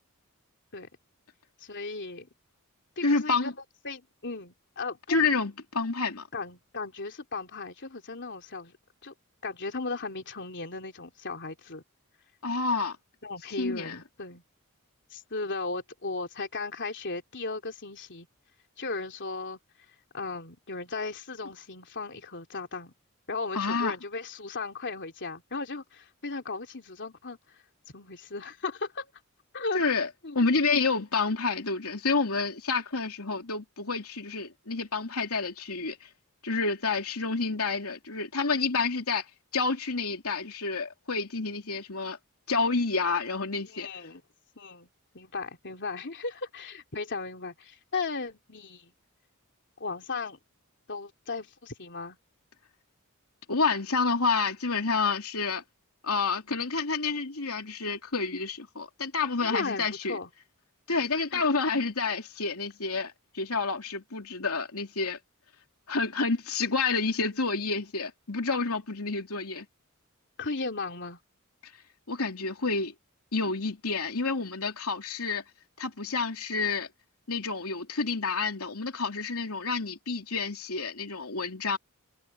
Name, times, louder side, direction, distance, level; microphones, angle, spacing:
voice 1, 1.6-2.3 3.0-3.5 3.8-5.2 6.3-8.7 9.0-9.1 9.4-11.8 13.2-14.4 15.1-18.3 18.8-19.6 20.1-22.9 23.3-27.6 27.9-29.1 29.5-29.8 30.2-30.4 43.6-44.2 44.5-44.9 45.1-48.9 49.8-50.4 50.9-52.2 59.4-60.3 61.3-61.4 70.4-71.2, left 3 dB, 55° left, 3.4 m, -36 dB
voice 2, 3.0-3.5 5.1-6.3 12.4-13.0 13.6-14.0 23.5-23.9 29.7-30.1 30.3-36.1 36.4-39.2 39.5-42.2 42.5-43.9 53.5-55.6 56.0-60.2 60.9-65.2 65.9-69.7 72.1-72.9 73.3-75.4 75.8-76.9 77.3-81.8, left 4 dB, 75° left, 3.1 m, -29 dB
head